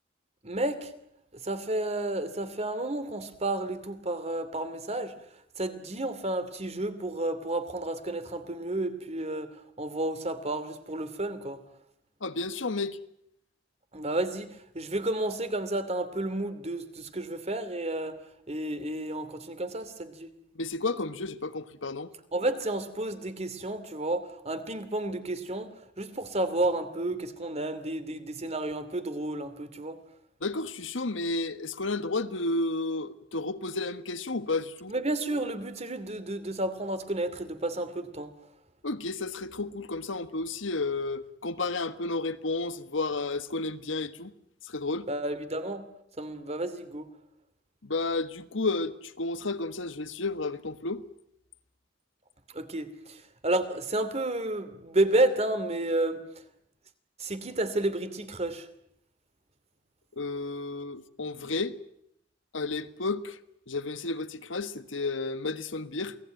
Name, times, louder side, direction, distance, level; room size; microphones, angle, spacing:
voice 1, 0.4-0.9 1.4-5.1 5.6-9.5 9.8-11.6 13.9-18.1 18.5-20.3 22.3-30.0 34.9-38.3 45.1-45.8 46.2-47.1 52.5-53.2 53.4-56.2 57.2-58.7, right 1 dB, 35° right, 2.6 m, -31 dB
voice 2, 12.2-13.0 20.5-22.1 30.4-35.0 38.8-44.3 44.6-45.1 47.8-51.0 60.1-61.8 62.5-63.4 63.7-66.2, left 3 dB, 80° left, 1.5 m, -32 dB
28.0 x 19.0 x 9.2 m
head